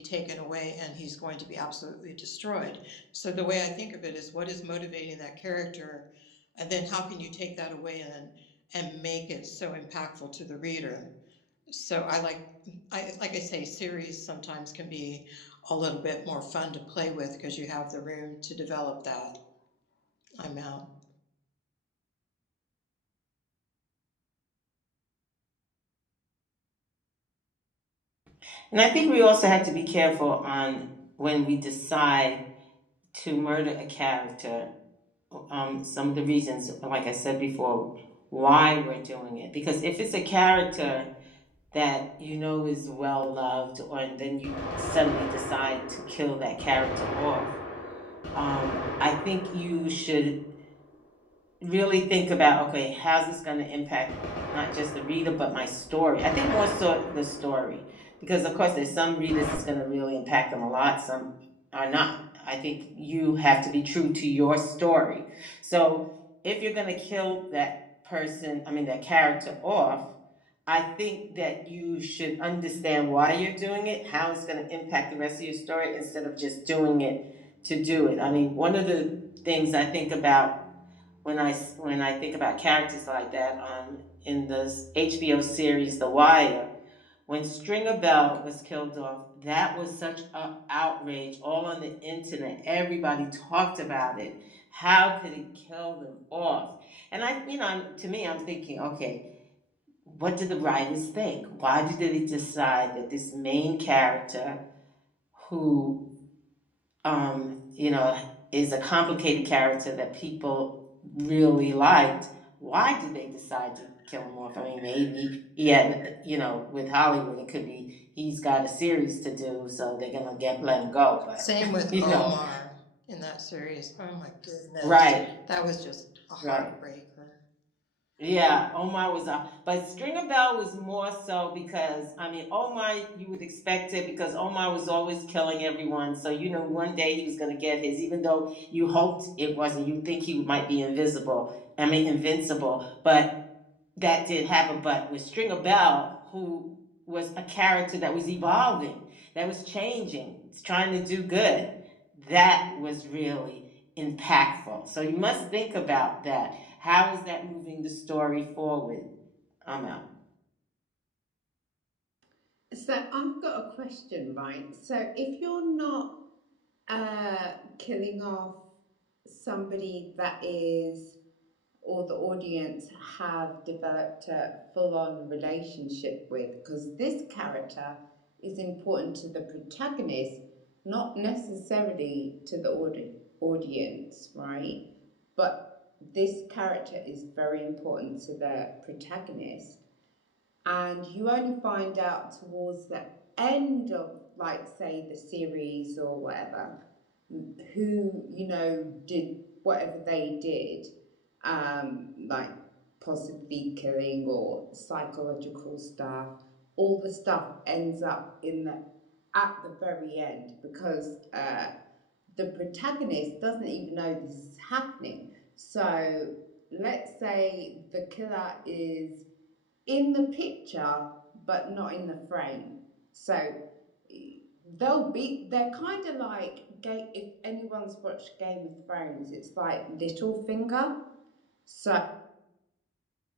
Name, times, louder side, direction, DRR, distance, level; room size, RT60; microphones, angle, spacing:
voice 1, 0.0-11.0 11.7-12.4 12.7-19.4 20.3-20.8 114.1-114.6 114.9-115.0 121.4-122.7 123.1-124.9 125.5-127.3, left 3 dB, 60° left, 7 dB, 0.4 m, -34 dB
voice 2, 28.4-30.8 31.2-32.4 33.1-34.7 35.3-37.9 38.3-41.1 41.7-47.5 48.3-50.4 51.6-54.1 54.5-61.3 61.7-66.0 66.4-67.7 68.0-70.0 70.7-77.1 77.6-79.1 79.4-80.5 81.2-86.7 87.3-94.3 94.7-95.4 95.7-96.6 96.9-99.2 100.1-104.6 105.4-105.9 107.0-108.2 108.5-110.7 111.0-112.1 112.6-117.9 118.2-121.4 121.9-122.3 124.8-125.2 126.4-126.7 128.2-129.4 129.7-139.1 139.4-141.5 141.8-143.3 144.0-146.1 146.3-146.6 147.1-150.3 150.6-151.7 152.2-153.6 154.0-156.5 156.8-159.0 159.7-160.0, equal, 10° right, 2 dB, 0.4 m, -27 dB
sound 1, 40.5-40.6 44.4-50.9 54.1-58.3 59.3-59.6, equal, 80° left, 0.8 m, -35 dB
voice 3, 162.7-166.0 166.9-168.5 169.5-171.0 171.8-174.5 174.7-178.0 178.4-180.3 180.8-183.1 183.4-184.7 185.4-185.5 186.1-189.6 190.6-193.0 193.4-194.1 194.4-196.7 197.3-199.2 199.6-200.8 201.4-202.5 203.0-206.3 206.8-208.8 209.3-210.5 210.7-211.1 211.3-211.7 212.4-215.2 215.6-216.3 216.7-219.1 219.9-221.1 221.5-222.7 223.2-223.5 224.1-224.3 224.6-226.5 226.8-230.9 231.7-232.0, right 2 dB, 80° right, 6 dB, 0.4 m, -31 dB
2.5 x 2.1 x 3.7 m, 0.77 s
head